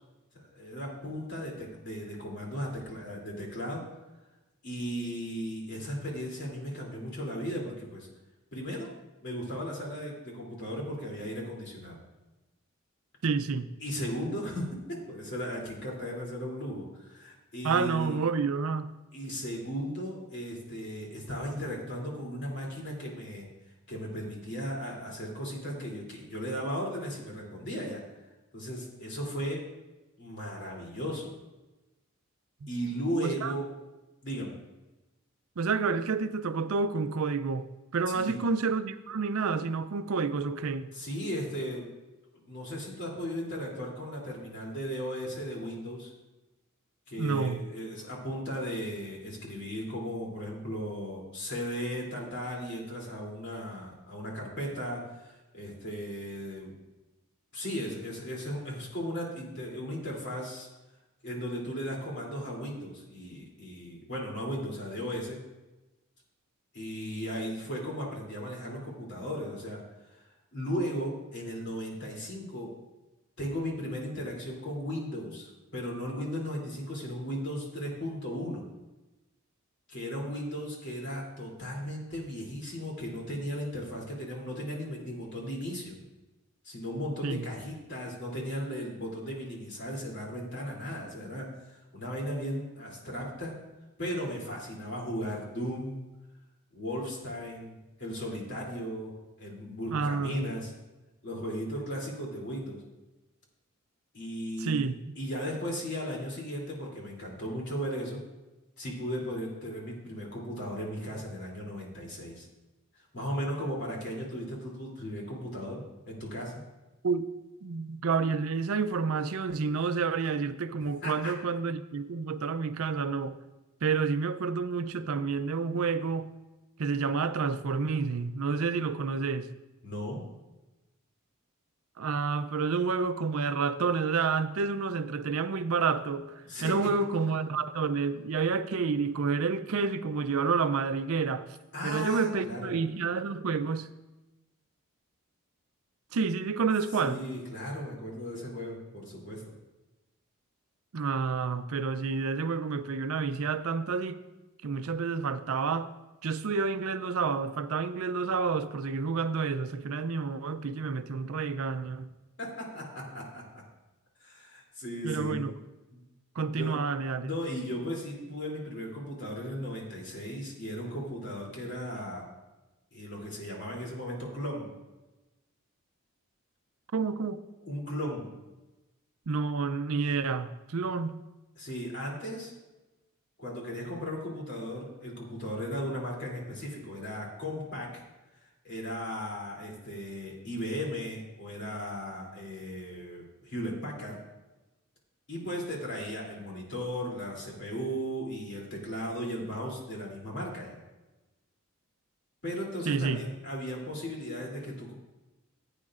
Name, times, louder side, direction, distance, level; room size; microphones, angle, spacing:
voice 1, 0.3-3.8 4.6-8.1 8.5-9.0 9.2-12.0 13.8-18.2 19.1-23.5 23.9-28.0 28.5-29.6 30.2-31.3 32.7-33.7 34.2-34.5 38.1-38.4 40.9-41.9 42.5-46.1 47.1-56.7 57.5-60.7 61.2-65.4 66.7-69.8 70.5-72.7 73.4-78.6 79.9-85.9 86.6-93.5 94.0-96.1 96.7-99.1 99.4-100.7 101.2-102.8 104.1-104.8 105.2-108.2 108.8-112.5 113.1-116.5 121.0-121.3 129.8-130.2 136.4-136.7 141.7-142.7 147.0-149.4 162.4-163.6 164.2-165.4 165.9-166.0 166.5-166.7 167.1-172.2 172.9-174.7 177.6-178.3 181.6-182.5 183.4-187.9 188.6-194.2 195.3-200.8 202.4-204.9, equal, 55° left, 2.9 m, -36 dB
voice 2, 13.2-13.7 17.6-18.9 32.6-32.7 33.2-33.5 35.6-40.9 47.2-47.6 87.2-87.5 99.9-100.5 104.6-105.0 117.0-117.3 117.6-123.4 123.8-126.3 126.8-129.5 132.0-136.3 136.6-141.6 141.8-143.9 146.1-147.2 150.9-154.2 154.6-155.9 156.2-162.1 165.0-165.5 166.4-167.3 176.9-177.4 179.3-181.2 202.9-203.2, right 5 dB, 80° right, 0.5 m, -29 dB
15.5 x 8.9 x 2.5 m
head